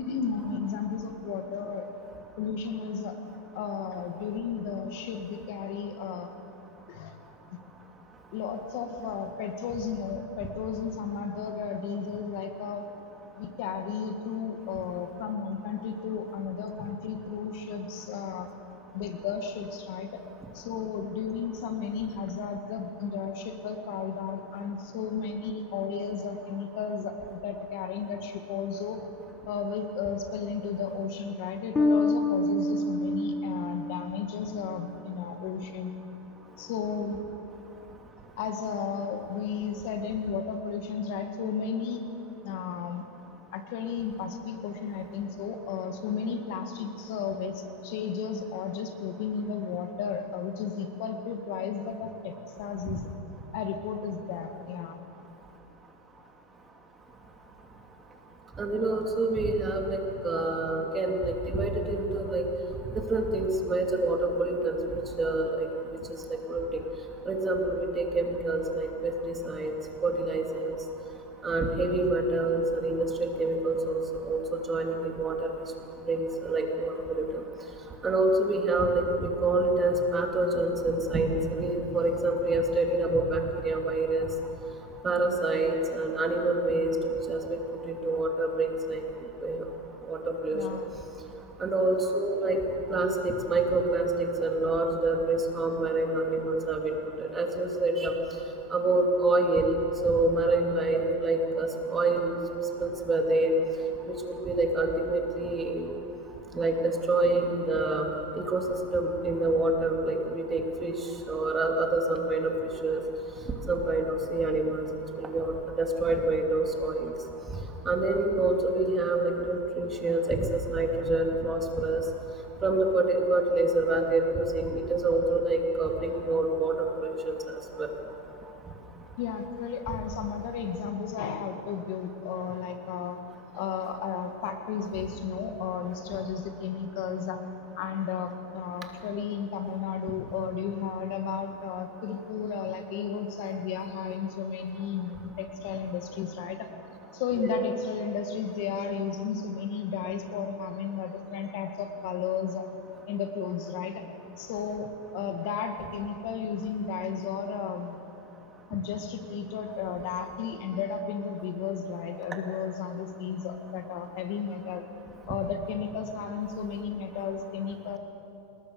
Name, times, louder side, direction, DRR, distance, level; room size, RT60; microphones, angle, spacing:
voice 1, 0.0-1.9 2.4-3.2 3.5-6.3 6.9-7.2 7.5-7.6 8.3-12.9 13.4-18.5 18.9-20.2 20.5-27.1 27.4-29.0 29.5-35.9 36.6-37.2 38.4-42.0 42.4-43.1 43.5-53.1 53.5-55.0 90.5-90.8 129.2-133.2 133.5-137.4 137.7-146.7 147.1-152.7 153.1-154.0 154.4-158.0 158.7-164.8 165.3-168.0, left 7 dB, 60° left, 6 dB, 2.0 m, -33 dB
Bass guitar, 31.8-34.8, left 2 dB, 15° left, 1.5 m, -27 dB
voice 2, 58.6-62.4 63.1-66.0 66.3-66.8 67.2-69.7 70.0-70.8 71.4-75.5 76.1-77.4 78.0-84.3 85.0-86.9 87.3-89.0 89.4-89.6 90.0-90.8 91.6-92.6 92.9-96.9 97.2-98.1 98.7-99.8 100.0-102.3 102.8-103.5 104.1-105.9 106.5-108.1 108.3-108.6 108.9-110.9 111.3-112.5 112.8-113.0 113.7-114.9 115.2-117.1 117.5-117.6 117.9-122.0 122.6-127.9 147.4-147.6, right 2 dB, 15° right, 2 dB, 2.8 m, -27 dB
27.0 x 20.5 x 6.9 m, 2.8 s
supercardioid pair, 145°, 0 cm